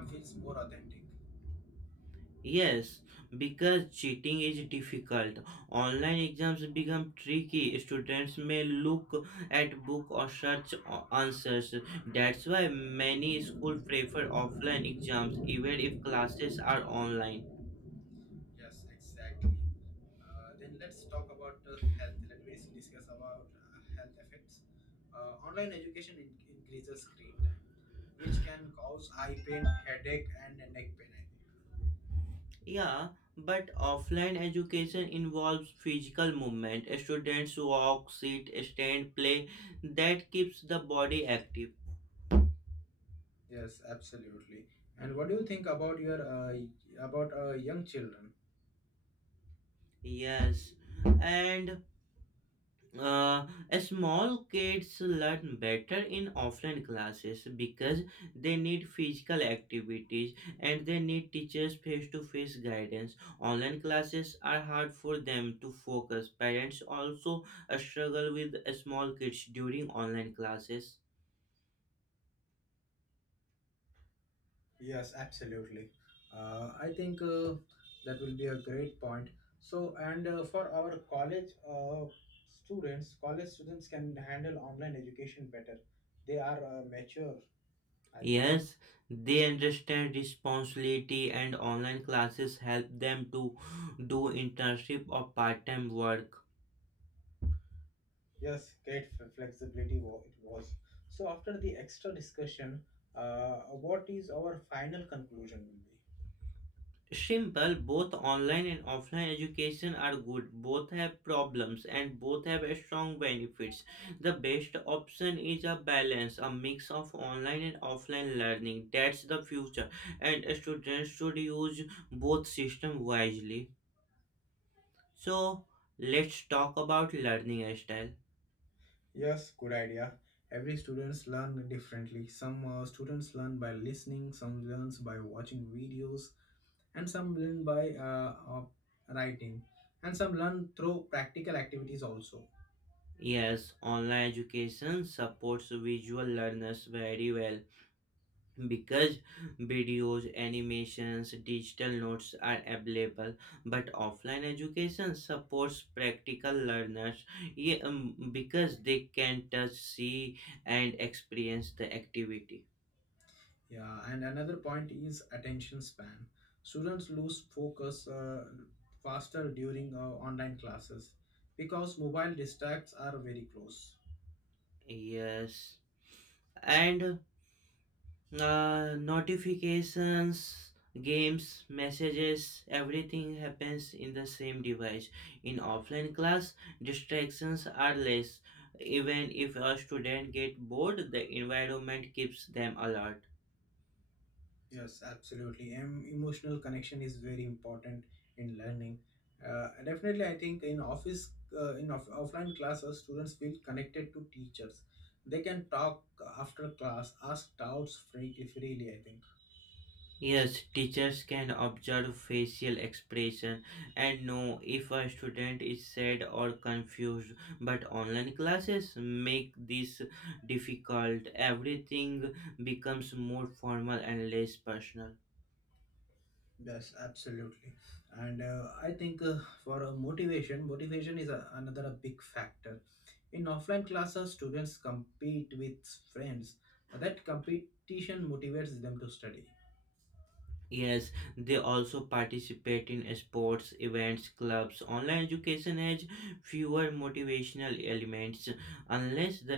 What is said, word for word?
feels more authentic. Yes, because cheating is difficult. Online exams become tricky. Students may look at book or search a- answers. That's why many schools prefer offline exams even if classes are online. Yes, exactly. Uh, then let's talk about uh, health. Let me discuss about uh, health effects. Uh, online education in- increases screen time, which can cause eye pain, headache, and neck pain. I think. Yeah, but offline education involves physical movement. Students walk, sit, stand, play. That keeps the body active. Yes, absolutely. And what do you think about your uh, y- about uh, young children? Yes, and uh, small kids learn better in offline classes because they need physical activities and they need teachers face to face guidance. Online classes are hard for them to focus. Parents also uh, struggle with uh, small kids during online classes. Yes, absolutely. Uh, I think uh, that will be a great point. So, and uh, for our college uh, students, college students can handle online education better. They are uh, mature, I think. Yes, they understand responsibility, and online classes help them to do internship or part time work. Yes, great f- flexibility wa- it was. So, after the extra discussion, uh, what is our final conclusion will be? Simple, both online and offline education are good. Both have problems and both have a strong benefits. The best option is a balance, a mix of online and offline learning. That's the future, and students should use both systems wisely. So, let's talk about learning style. Yes, good idea. Every students learn differently. Some uh, students learn by listening, some learns by watching videos, and some learn by uh, uh, writing, and some learn through practical activities also. Yes, online education supports visual learners very well because videos, animations, digital notes are available, but offline education supports practical learners, yeah, um, because they can touch, see, and experience the activity. Yeah, and another point is attention span. Students lose focus uh, faster during uh, online classes because mobile distracts are very close. Yes, and uh, notifications, games, messages, everything happens in the same device. In offline class, distractions are less. Even if a student get bored, the environment keeps them alert. Yes, absolutely. Em- emotional connection is very important in learning. Uh, definitely, I think in office, uh, in off- offline classes, students feel connected to teachers. They can talk after class, ask doubts free- freely. I think. Yes, teachers can observe facial expression and know if a student is sad or confused, but online classes make this difficult. Everything becomes more formal and less personal. Yes, absolutely. And uh, I think uh, for uh, motivation, motivation is a, another a big factor. In offline classes, students compete with friends. That competition motivates them to study. Yes, they also participate in sports, events, clubs. Online education has fewer motivational elements unless the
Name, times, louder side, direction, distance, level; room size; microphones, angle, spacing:
voice 1, 0.0-2.5 3.3-3.4 10.5-11.3 11.7-12.2 12.8-32.0 34.8-35.2 43.5-44.6 45.0-48.3 50.9-51.0 74.8-75.9 76.3-77.6 78.0-79.3 79.6-85.8 86.3-87.4 88.1-88.2 98.4-100.7 101.1-102.8 103.1-105.8 113.7-113.8 129.1-130.1 130.5-136.3 136.9-138.6 139.1-142.4 163.3-166.2 166.6-168.7 169.0-171.1 171.6-173.9 194.7-198.0 198.4-199.0 199.4-201.3 201.5-204.7 205.2-209.2 226.6-232.8 233.1-236.5 236.9-239.7, left 1 dB, 70° left, 1.2 m, -41 dB
voice 2, 2.4-17.4 19.4-19.5 21.8-21.9 28.2-28.5 32.1-32.3 32.7-33.1 33.4-41.7 42.3-42.4 50.0-50.7 51.0-51.8 52.9-70.9 88.2-96.2 107.1-123.6 125.2-125.6 126.0-128.1 143.2-147.6 148.6-162.6 174.9-175.7 176.1-176.2 176.6-177.2 178.3-180.7 180.9-193.1 210.2-225.1 236.9-237.0 240.7-249.5, right 3 dB, 45° right, 0.6 m, -35 dB
2.5 x 2.1 x 3.2 m
head